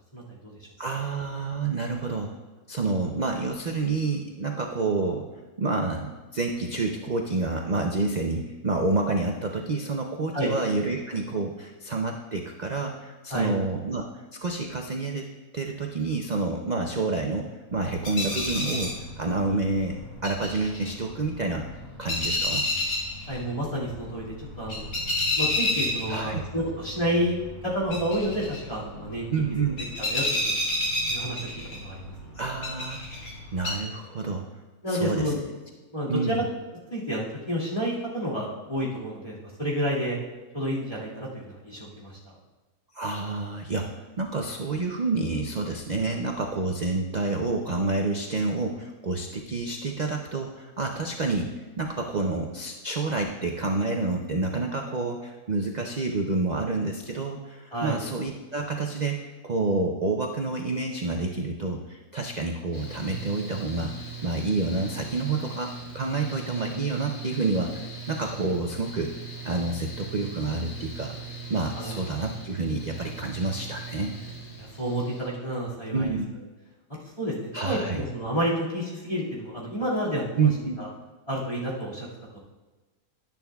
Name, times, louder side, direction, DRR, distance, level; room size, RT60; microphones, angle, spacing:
voice 1, 0.1-0.5 10.3-10.5 13.3-13.5 23.3-24.8 25.4-27.4 27.6-29.3 30.0-30.6 31.1-31.5 31.8-32.1 34.8-35.3 35.9-36.4 36.9-40.2 40.5-42.3 57.7-58.0 71.8-71.9 74.6-76.2 77.2-80.5 80.8-80.9 81.3-82.1, equal, 20° left, -7 dB, 2.2 m, -30 dB
voice 2, 0.8-2.3 2.7-5.3 5.6-15.3 15.5-21.7 22.0-22.6 26.1-26.4 29.3-29.7 32.4-33.0 33.5-34.4 34.9-35.4 36.1-36.5 42.9-65.7 65.9-69.1 69.4-71.1 71.5-74.1 75.9-76.4 77.5-78.0 80.4-80.8, right 3 dB, 90° right, 2 dB, 0.3 m, -28 dB
sound 1, 17.7-33.7, left 1 dB, 65° left, 3.2 m, -31 dB
Mechanical fan, 62.7-75.3, right 4 dB, 80° left, 2.4 m, -40 dB
11.0 x 10.5 x 2.3 m, 1.2 s
omnidirectional pair, 1.7 m